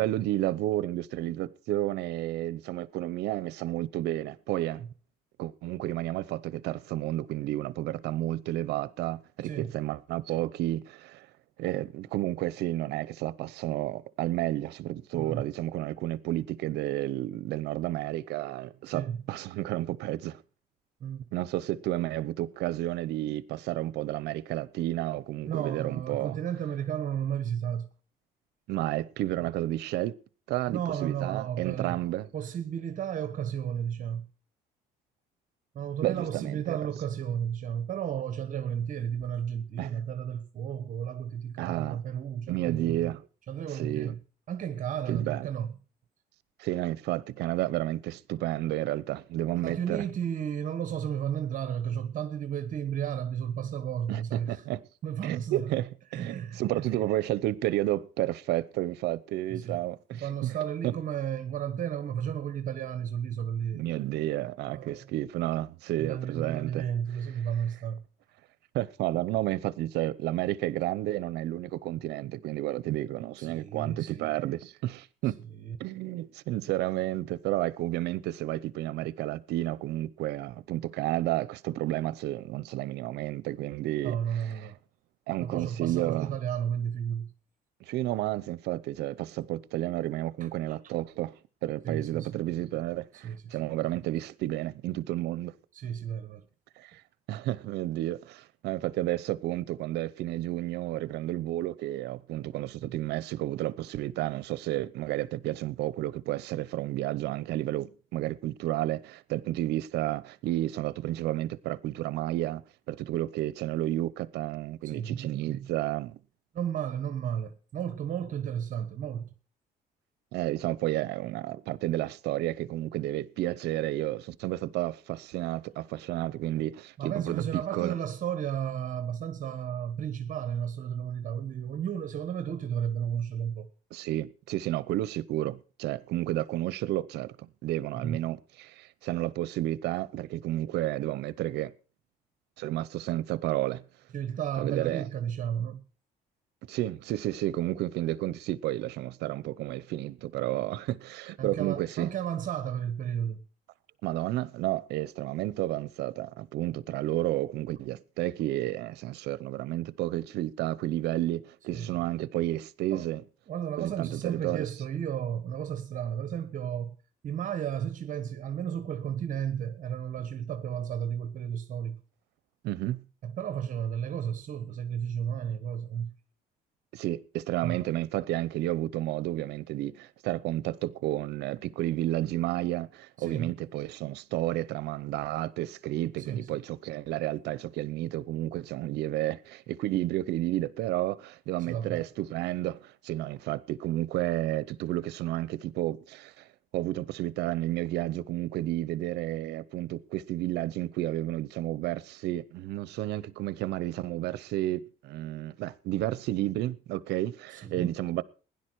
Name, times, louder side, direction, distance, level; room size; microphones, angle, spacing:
voice 1, 0.0-4.8 5.4-11.3 11.6-20.4 21.3-26.4 28.7-30.2 30.5-32.3 36.0-36.8 39.8-39.9 41.6-42.0 42.5-43.3 43.7-44.1 45.1-45.5 46.6-50.0 54.1-54.8 55.2-60.5 60.8-60.9 63.7-66.8 68.7-75.4 75.8-84.2 85.3-86.3 87.9-91.3 91.6-95.5 96.8-96.9 97.3-112.6 112.9-116.2 120.3-128.0 133.9-141.7 142.6-143.8 144.6-145.0 146.7-152.1 154.0-163.2 163.8-164.7 172.6-173.0 176.9-196.5 196.7-208.2, right 15 dB, 80° right, 0.8 m, -31 dB
voice 2, 25.4-27.9 30.7-32.0 32.3-34.3 35.7-43.1 43.5-44.2 44.5-45.7 49.6-54.6 55.0-55.8 56.1-56.9 59.5-59.8 60.1-63.9 64.7-65.0 66.0-68.1 73.4-74.3 75.4-75.8 84.0-84.8 85.4-87.3 90.7-90.8 91.8-92.3 93.2-93.6 95.7-96.5 102.8-103.0 114.8-115.7 116.5-119.3 127.0-133.7 137.9-138.2 144.1-145.8 151.4-153.4 161.7-162.0 162.9-163.1 163.5-166.9 167.2-172.0 173.2-176.1 177.6-177.9 183.2-183.5 186.2-186.5 191.6-192.1 207.5-207.9, right 9 dB, 50° right, 1.2 m, -33 dB
16.5 x 10.5 x 4.6 m
cardioid pair, 110°, 17 cm